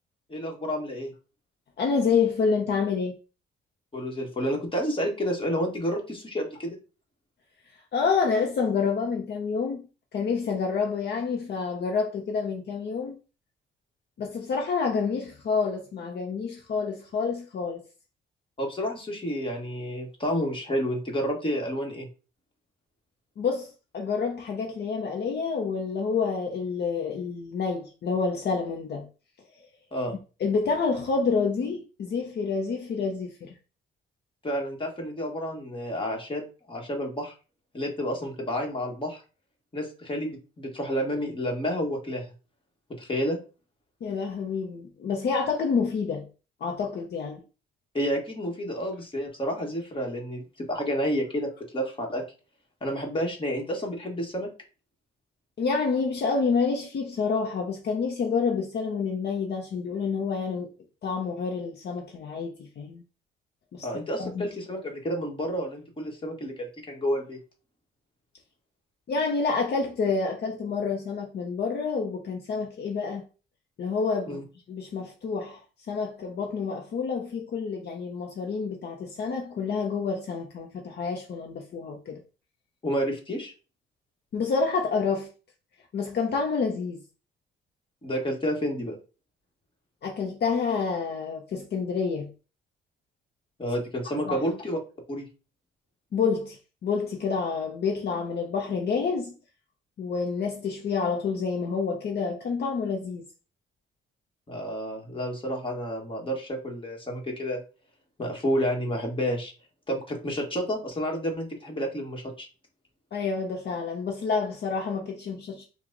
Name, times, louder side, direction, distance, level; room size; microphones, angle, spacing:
voice 1, 0.3-1.1 3.9-6.8 18.6-22.1 29.9-30.1 34.4-36.4 36.7-37.3 37.7-39.2 39.7-42.2 43.0-43.4 47.9-51.5 51.7-52.2 52.8-54.5 63.8-67.4 74.3-74.4 82.8-83.5 88.0-89.0 93.6-94.8 95.1-95.3 104.5-107.6 108.2-109.5 109.9-112.4, equal, 25° left, 1.6 m, -30 dB
voice 2, 1.8-3.2 7.9-9.9 10.1-13.2 14.2-17.9 23.4-29.1 30.4-33.5 44.0-46.3 46.6-47.4 55.6-60.7 61.0-63.0 63.7-63.9 64.2-64.5 69.1-73.2 73.8-74.4 74.7-82.2 84.3-85.3 85.9-87.0 90.0-92.3 94.2-94.4 96.1-99.3 100.0-103.2 113.1-115.6, left 5 dB, 55° left, 0.9 m, -28 dB
4.5 x 2.4 x 3.9 m
cardioid pair, 90°, 20 cm